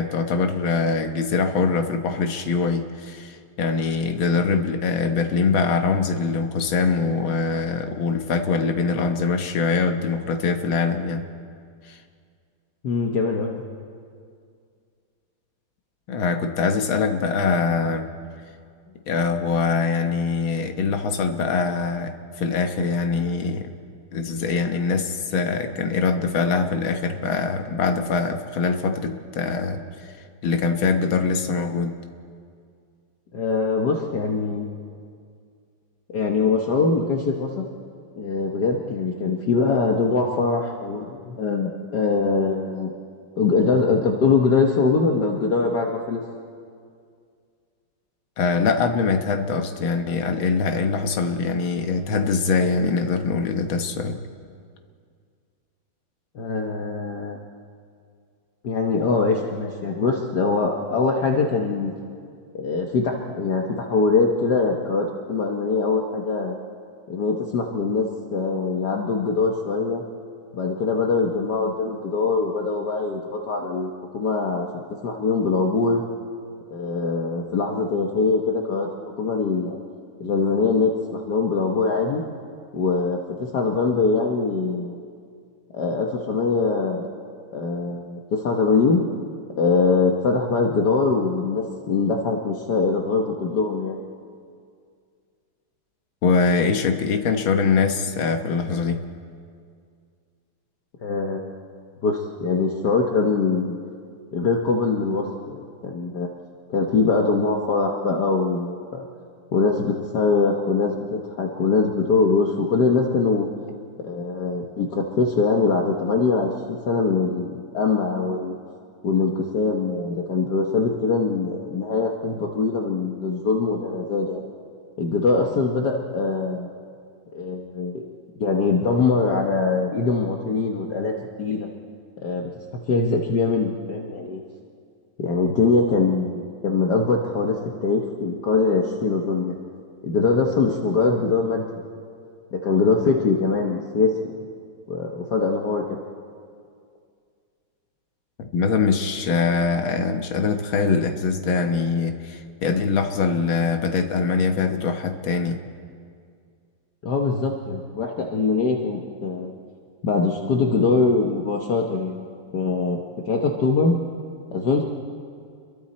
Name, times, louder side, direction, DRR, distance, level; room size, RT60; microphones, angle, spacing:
voice 1, 0.0-11.3 11.9-12.0 16.1-18.1 19.1-23.7 24.1-30.1 30.4-31.9 48.4-54.2 96.2-99.0 148.5-155.6, left 4 dB, 85° left, 6 dB, 2.0 m, -23 dB
voice 2, 12.8-13.6 33.3-34.7 36.1-37.6 38.2-42.9 43.4-46.2 56.4-57.4 58.6-61.9 62.5-66.6 67.1-68.1 68.3-70.0 70.5-74.7 75.0-76.0 76.7-78.9 79.2-79.8 80.2-82.2 82.7-85.0 85.7-87.1 87.5-89.0 89.6-94.0 101.0-101.7 102.0-103.8 104.3-106.3 106.7-109.0 109.5-113.5 114.0-118.6 119.0-124.4 125.0-126.7 127.3-128.0 128.4-131.7 132.2-134.4 135.2-137.6 137.8-139.5 140.0-141.8 142.5-144.3 144.9-145.8 157.0-159.5 160.0-162.3 162.5-163.0 163.3-164.0 164.5-164.8, left 4 dB, 60° left, 1 dB, 1.7 m, -22 dB
29.0 x 23.0 x 4.3 m, 2.2 s
omnidirectional pair, 2.2 m